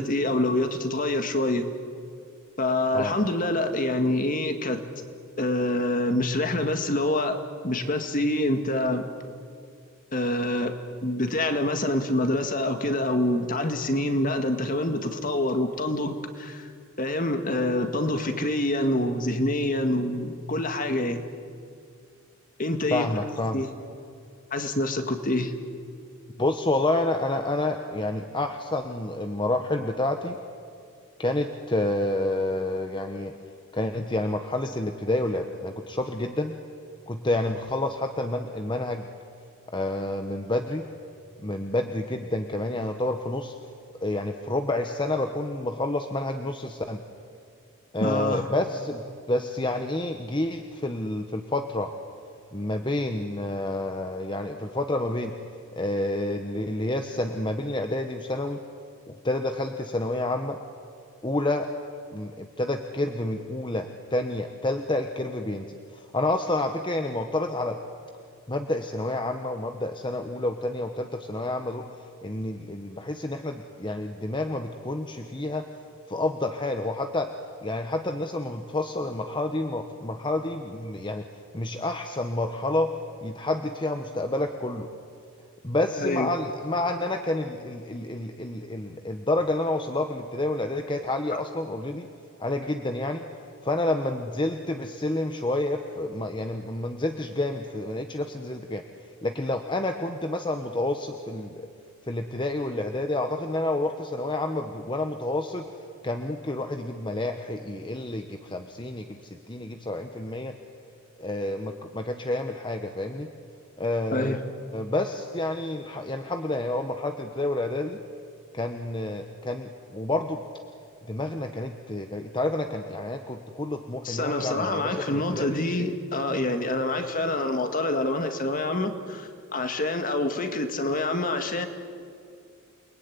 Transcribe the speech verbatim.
ايه اولوياته تتغير شويه. فالحمد لله لا يعني ايه كانت آه مش رحله بس اللي هو مش بس ايه انت آه بتعلى مثلا في المدرسه او كده او بتعدي السنين، لا ده انت كمان بتتطور وبتنضج، فاهم؟ آه بتنضج فكريا وذهنيا وكل حاجه يعني. انت ايه فاهمك فاهم حاسس نفسك كنت ايه؟ بص والله انا انا انا يعني احسن المراحل بتاعتي كانت آه، يعني كانت يعني مرحله الابتدائي والاعدادي. انا كنت شاطر جدا، كنت يعني بخلص حتى المن- المنهج آه، من بدري، من بدري جدا كمان، يعني يعتبر في نص، يعني في ربع السنه بكون مخلص منهج نص السنه. آه، اه بس بس يعني ايه جيت في ال- في الفترة ما بين آه، يعني في الفترة ما بين آه، اللي هي السنة ما بين الإعدادي وثانوي، وابتدى دخلت ثانوية عامة أولى. م- ابتدى الكيرف من أولى تانية تالتة الكيرف بينزل. أنا أصلا على فكرة يعني معترض على مبدأ الثانوية عامة ومبدأ سنة أولى وتانية وتالتة في ثانوية عامة دول، إن ال- بحس إن إحنا يعني الدماغ ما بتكونش فيها في أفضل حال. هو حتى يعني حتى الناس لما بتفصل المرحلة دي، المرحلة دي يعني مش أحسن مرحلة يتحدد فيها مستقبلك كله. بس مع ال... ايوه مع ان انا كان ال... ال... ال... ال... ال... ال- الدرجه اللي انا وصلها في الابتدائي والاعدادي كانت عاليه اصلا اوريدي، عاليه جدا يعني. فانا لما نزلت بالسلم شويه في- ما يعني ما نزلتش جامد في... ما لقيتش نفسي نزلت جامد. لكن لو انا كنت مثلا متوسط في ال... في الابتدائي والاعدادي، اعتقد ان انا لو رحت ثانويه عامه ب- وانا متوسط، كان ممكن الواحد يجيب ملاحق، يقل، يجيب خمسين، يجيب ستين، يجيب سبعين في المية. آه، ما ك- ما كانش هيعمل حاجه، فاهمني؟ آه، ايوه بس يعني الح- يعني الحمد لله، يعني اول مرحله الابتدائي والاعدادي كان كان وبرضه دماغنا كانت كانت- انت عارف انا كان يعني انا كنت كل طموحي بس ان انا انا ارجع من بصراحه معاك المدرسه في في النقطه الابتدائي. دي. اه يعني انا معاك فعلا، انا معترض على منهج ثانويه عامه عشان او فكره ثانويه عامه عشان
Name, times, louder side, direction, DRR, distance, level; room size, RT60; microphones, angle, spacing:
voice 1, 0.0-1.7 2.6-4.8 5.4-7.4 7.6-9.1 10.1-10.7 11.0-16.7 17.0-21.3 22.6-23.1 23.5-23.7 24.5-25.5 48.0-48.5 86.0-86.3 114.1-114.4 124.0-131.7, left 1 dB, 40° left, 7 dB, 2.0 m, -26 dB
voice 2, 22.9-23.6 26.4-30.4 31.2-33.3 33.7-36.6 37.1-39.0 39.7-40.9 41.4-43.5 44.0-47.0 47.9-51.9 52.5-55.3 55.7-58.6 59.2-60.6 61.2-61.7 62.1-65.7 65.9-67.8 68.5-71.8 72.2-75.6 76.1-77.3 77.6-81.2 81.5-82.9 83.2-84.9 85.6-92.1 92.4-93.3 93.6-98.8 99.2-101.7 102.0-105.6 106.0-110.5 111.2-113.3 113.8-114.4 114.7-118.0 118.5-120.4 121.1-125.6, left 2 dB, 20° left, 5 dB, 1.1 m, -29 dB
29.0 x 20.5 x 9.8 m, 2.3 s
head